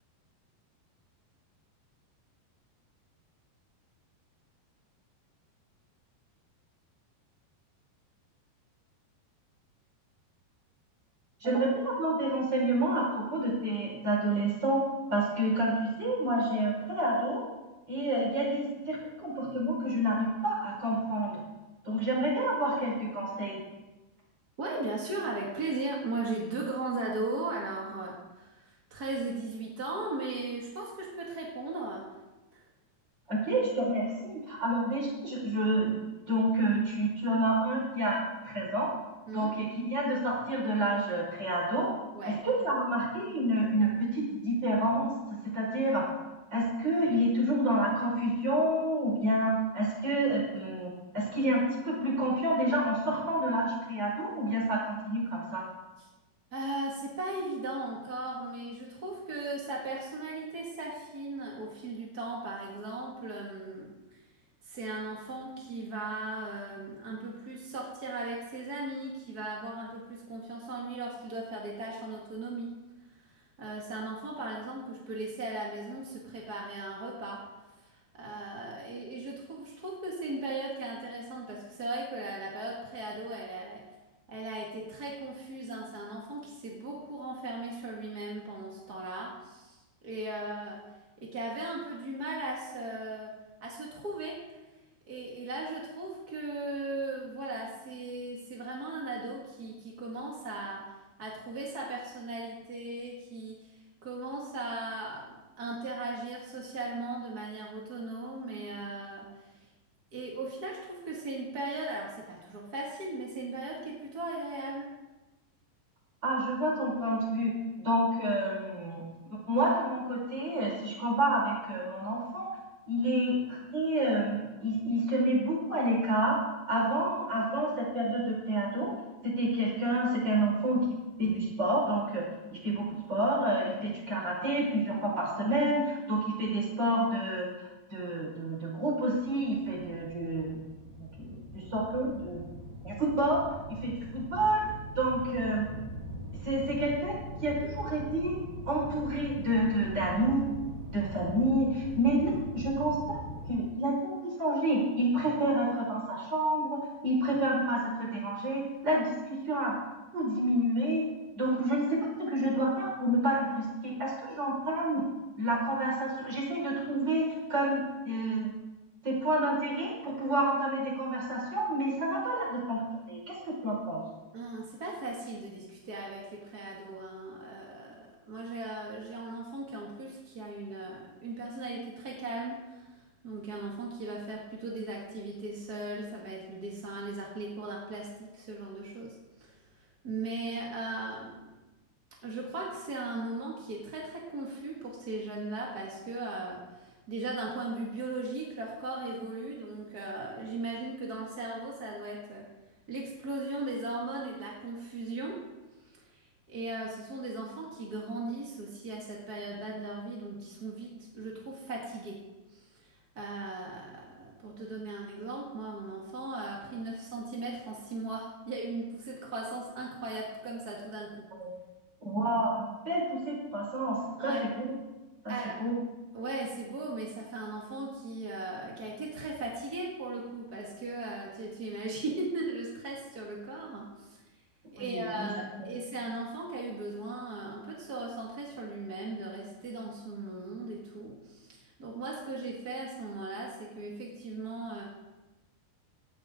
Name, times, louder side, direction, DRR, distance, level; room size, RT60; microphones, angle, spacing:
voice 1, 11.4-14.8 15.1-17.4 17.9-21.4 21.8-23.6 33.3-36.0 36.3-38.2 38.4-38.9 39.3-41.9 42.2-45.1 45.5-46.0 46.5-55.7 116.2-117.5 117.8-119.0 119.5-122.5 122.9-126.4 126.7-128.9 129.2-130.8 131.2-132.2 132.5-137.5 137.9-140.6 141.0-142.4 142.8-144.6 145.0-145.7 146.4-148.4 148.7-150.4 150.9-153.2 153.5-159.7 160.1-161.0 161.4-165.0 165.4-167.2 167.5-168.5 169.0-172.8 173.1-174.0 221.4-221.5 222.0-224.6 225.2-225.3 225.6-225.7 234.8-235.3 235.6-235.7, right 1 dB, 25° right, -4 dB, 5.4 m, -29 dB
voice 2, 24.6-32.1 32.5-32.6 39.3-39.5 42.1-42.4 56.0-56.1 56.5-64.2 64.6-72.7 73.2-77.4 77.9-83.8 84.3-89.8 90.0-90.8 91.2-93.3 93.6-94.4 95.1-100.9 101.2-103.7 104.0-109.7 110.1-114.9 174.3-189.5 190.0-191.5 192.2-202.4 202.9-205.4 205.8-212.2 212.5-212.7 213.1-221.2 224.2-224.4 225.3-225.6 226.1-234.2 234.7-244.8, right 2 dB, 40° right, -3 dB, 1.3 m, -38 dB
Plane Landing, 139.1-153.5, equal, 55° right, 6.4 m, -42 dB
17.5 x 13.0 x 3.8 m, 1.1 s
omnidirectional pair, 5.0 m